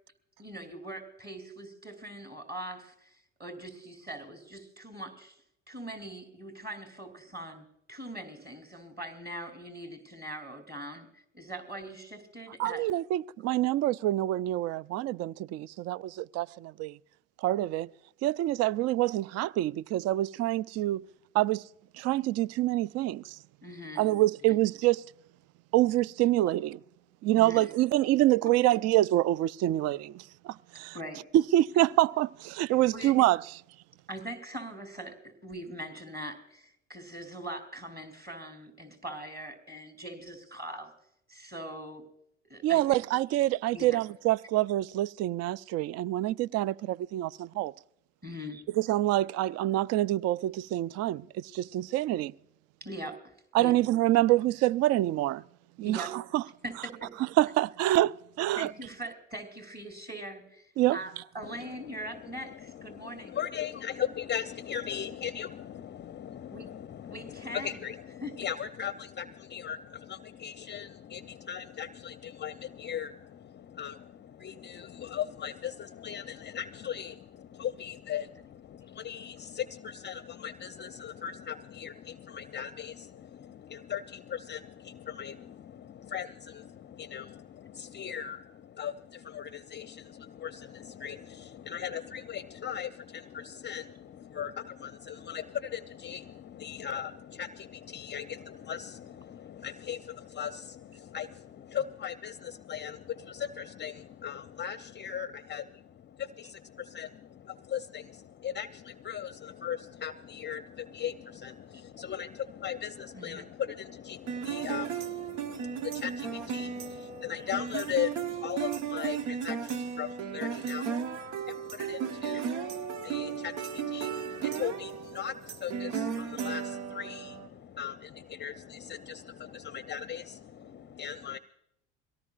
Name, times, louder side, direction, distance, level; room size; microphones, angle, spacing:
voice 1, 0.4-12.9 23.6-24.0 24.5-24.6 27.3-27.7 28.4-28.5 30.9-31.3 32.9-33.1 34.1-40.9 41.3-42.0 42.5-43.0 43.7-44.0 48.2-48.7 52.8-53.7 55.8-56.1 56.6-57.1 58.5-63.3 66.5-66.7 67.1-67.7 68.2-68.3 113.1-113.4, right 1 dB, 25° right, 3.3 m, -42 dB
voice 2, 12.6-17.0 17.4-17.9 18.2-21.0 21.3-21.6 22.0-23.4 24.0-25.0 25.7-26.8 27.2-30.9 31.3-33.4 42.6-47.7 48.8-52.3 53.5-55.4 55.8-56.4 57.4-58.7 60.8-61.0, right 15 dB, 45° right, 0.4 m, -26 dB
voice 3, 61.4-131.4, left 9 dB, 30° left, 0.6 m, -39 dB
sound 1, 114.3-127.5, right 8 dB, 80° right, 1.2 m, -35 dB
23.0 x 17.5 x 2.4 m
hypercardioid pair, 65°, 36 cm